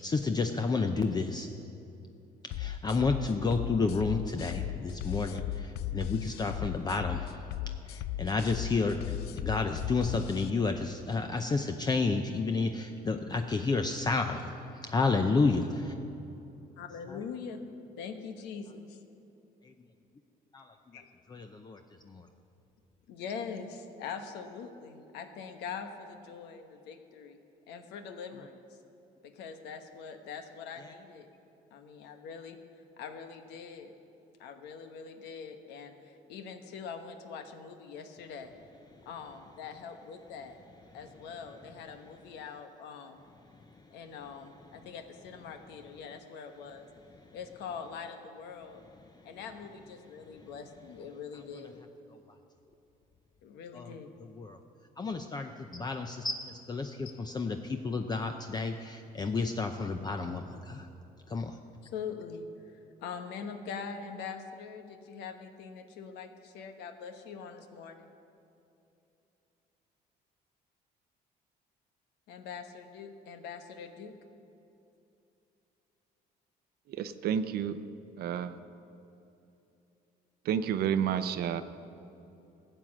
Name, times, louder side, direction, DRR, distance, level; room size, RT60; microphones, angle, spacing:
voice 1, 0.0-1.5 2.4-7.4 7.9-14.6 14.8-15.9 17.1-17.2 20.5-20.6 21.3-21.8 22.1-22.2 53.7-53.9 54.4-54.6 55.0-60.9 61.3-61.6, left 4 dB, 25° left, 6 dB, 0.6 m, -31 dB
sound 1, 2.5-10.5, left 12 dB, 70° left, 0.4 m, -36 dB
voice 2, 16.8-17.6 18.0-19.0 20.9-21.0 23.1-27.4 27.7-28.8 29.2-31.3 31.7-32.6 33.0-33.9 34.4-38.5 39.0-40.6 40.9-43.2 43.9-46.9 47.3-48.8 49.2-51.8 53.4-54.1 57.0-57.1 61.8-68.1 72.3-74.1, left 6 dB, 90° left, 7 dB, 1.2 m, -43 dB
voice 3, 76.9-77.8 78.2-78.5 80.4-81.6, right 8 dB, 65° right, 11 dB, 0.7 m, -30 dB
14.5 x 7.9 x 7.5 m, 2.8 s
cardioid pair, 110°, 17 cm